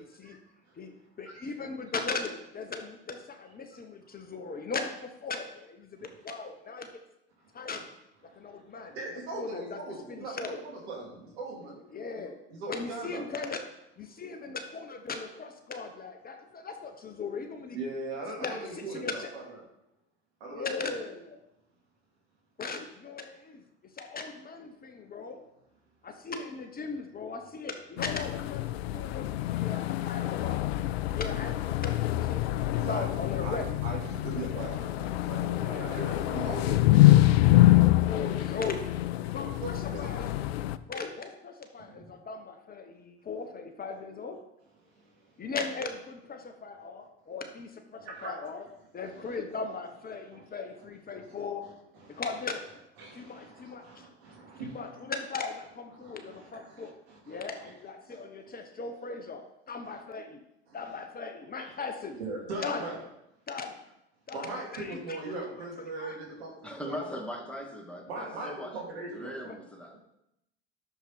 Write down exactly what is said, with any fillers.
See, he, but even with the way, there's, a, there's something missing with Chisora. You know, before he was a bit wild. Now he gets tired like an old man. Yeah, he's old. He's like this spin show. He's old, man. Yeah. He's old. But you see him kind of, you see him in the corner doing the cross guard like that. That's not Chisora. Even when he yeah, I don't know. Sits in your I don't know. Yeah. But you know what it is? It's an old man thing, bro. I see it in the gyms, bro. I see it. You know what? I, I used to live like most pressure fighters are done by thirty-four, thirty-five years old. You name a good pressure fighter or a decent pressure fighter, their career is done by thirty, thirty-three, thirty-four. They can't do it. Too much, too much, too much. All them fighters that come forward on the front foot, yeah, and like sit on your chest. Joe Frazier, done by thirty. Done by thirty. Mike Tyson. Yeah, done. Done. Done. But Mike Tyson was more irreverent than the Mike Tyson, man. Mike Tyson, man. Mike Tyson was talking to that.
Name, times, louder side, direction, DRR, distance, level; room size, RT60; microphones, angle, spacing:
voice 1, 0.8-7.0 7.5-7.9 8.3-9.0 9.3-9.8 10.1-10.6 11.9-12.4 12.7-13.6 14.0-17.8 18.4-19.3 20.5-21.4 22.6-23.6 24.0-25.4 26.0-30.6 31.1-33.7 37.8-38.8 39.2-40.3 40.9-44.4 45.4-48.6 48.9-51.6 52.1-52.6 53.1-54.1 54.6-56.9 57.3-60.4 60.7-62.2 62.6-62.8 63.5-63.8 64.3-65.2 66.0-66.2 69.5-69.6, left 4 dB, 30° left, 6 dB, 1.2 m, -38 dB
voice 2, 8.8-11.8 12.5-13.2 17.7-19.4 20.4-20.9 32.8-33.1 33.4-38.3 39.6-39.7 42.0-42.1 44.9-45.3 47.9-48.3 49.0-49.4 50.3-50.4 51.1-51.7 52.0-52.2 53.0-55.1 56.0-57.6 58.1-58.2 59.9-60.0 60.7-60.8 61.6-61.8 62.2-63.0 64.3-67.0 68.1-69.3, right 2 dB, 70° right, -3 dB, 3.0 m, -40 dB
Underground Water Pumping Noise, 28.0-40.8, left 16 dB, 70° left, 0.5 m, -25 dB
voice 3, 66.6-68.8 69.1-70.0, equal, 5° left, 1 dB, 2.2 m, -40 dB
11.0 x 7.0 x 4.3 m, 0.84 s
figure-of-eight pair, 65°, 32 cm